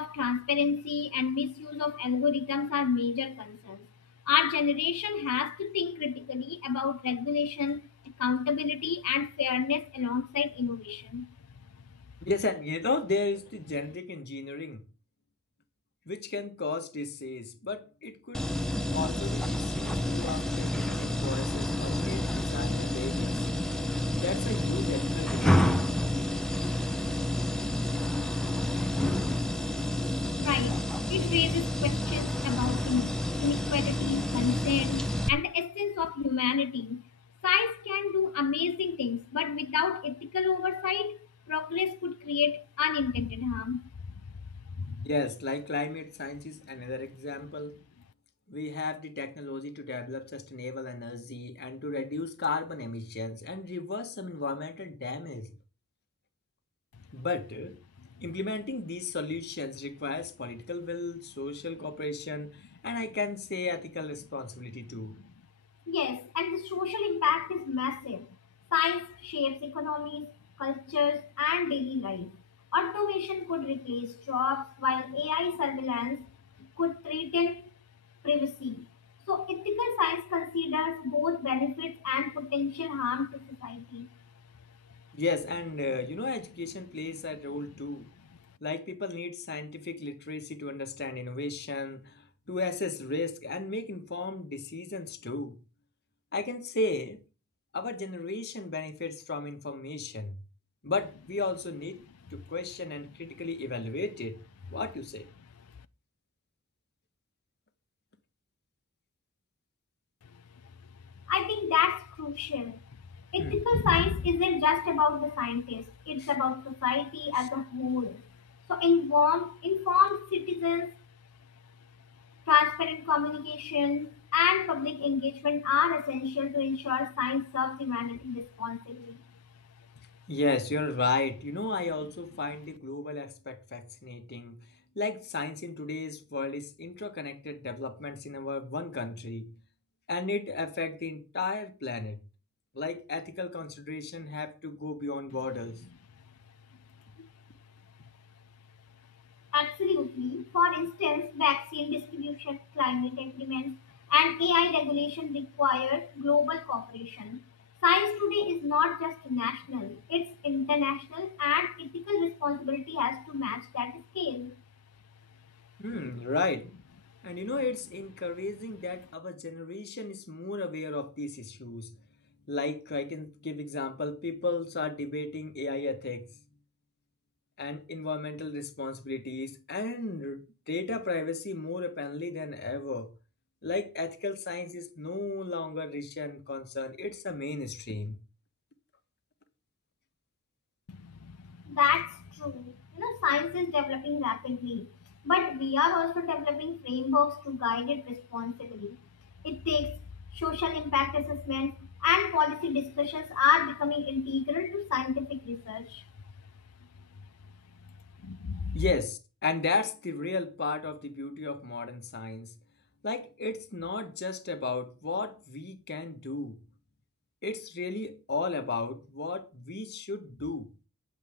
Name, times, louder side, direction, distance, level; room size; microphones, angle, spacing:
voice 1, 0.0-3.9 4.3-7.8 8.2-11.3 30.4-30.8 31.1-33.1 33.4-35.0 35.3-37.0 37.4-41.2 41.5-43.8 44.8-45.1 65.9-68.3 68.7-70.3 70.6-72.3 72.7-76.3 76.8-77.7 78.2-78.9 79.3-84.1 111.3-112.8 113.3-118.2 118.7-120.9 122.5-129.2 149.5-153.8 154.1-157.4 157.8-164.5 165.9-166.0 190.9-191.3 191.7-194.9 195.2-199.0 199.4-200.0 200.3-206.0 208.2-208.8, left 7 dB, 90° left, 0.5 m, -29 dB
voice 2, 12.2-14.8 16.1-18.4 18.9-23.5 24.2-25.8 45.0-47.7 48.5-55.5 57.1-57.8 58.2-65.2 85.1-88.1 88.6-92.2 92.5-95.6 96.3-97.2 97.7-100.4 100.8-102.0 102.3-104.4 104.7-105.3 113.4-113.6 116.2-116.3 130.3-134.6 134.9-139.5 140.1-142.2 142.7-145.8 165.8-166.7 167.2-171.9 172.5-176.3 177.6-183.1 183.6-188.1 208.7-212.5 213.0-216.6 217.4-220.7, left 3 dB, 45° left, 1.5 m, -34 dB
sound 1, 18.3-35.3, left 1 dB, 5° left, 0.9 m, -29 dB
20.0 x 7.6 x 3.7 m
head